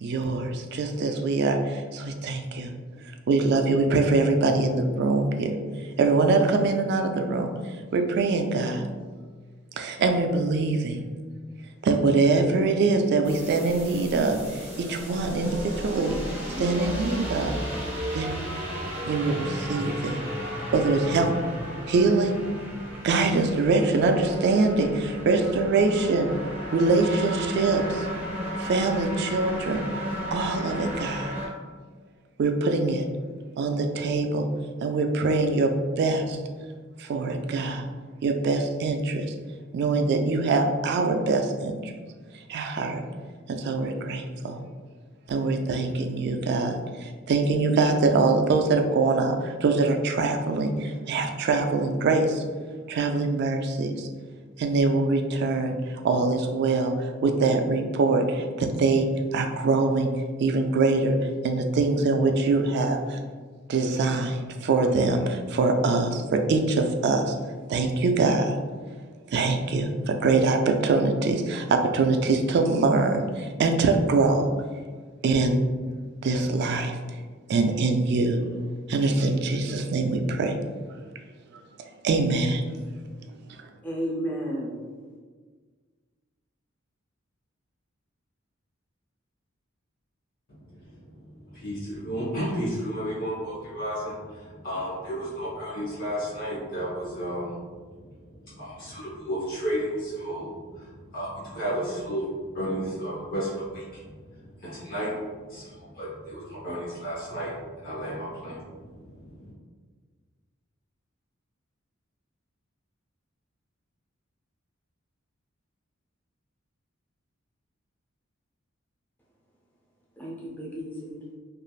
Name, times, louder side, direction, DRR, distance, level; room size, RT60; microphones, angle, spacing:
voice 1, 0.0-2.7 3.3-5.6 6.0-7.5 7.9-8.9 9.8-11.0 11.8-16.2 16.6-17.5 18.1-18.3 19.1-20.2 20.7-21.3 21.9-22.4 23.0-26.3 26.7-28.1 28.6-29.8 30.3-31.3 32.4-33.1 33.6-34.5 34.8-36.4 37.0-37.9 38.2-39.3 39.7-41.9 42.5-43.0 43.5-44.6 45.3-52.4 52.9-54.1 54.6-55.8 56.0-59.1 59.3-60.1 60.4-61.2 61.4-63.2 63.7-67.3 67.7-68.6 69.3-74.5 75.2-75.6 76.2-77.0 77.5-78.4 78.9-80.5 82.0-82.6, right 3 dB, 55° right, 5 dB, 0.3 m, -23 dB
sound 1, 13.2-31.5, equal, 10° right, 0.9 m, -34 dB
voice 2, 83.8-84.8 120.2-121.2, equal, 10° left, -4 dB, 0.5 m, -32 dB
voice 3, 90.7-97.6 98.0-109.5, equal, 45° left, -8 dB, 0.8 m, -33 dB
3.1 x 2.5 x 2.3 m, 1.5 s
head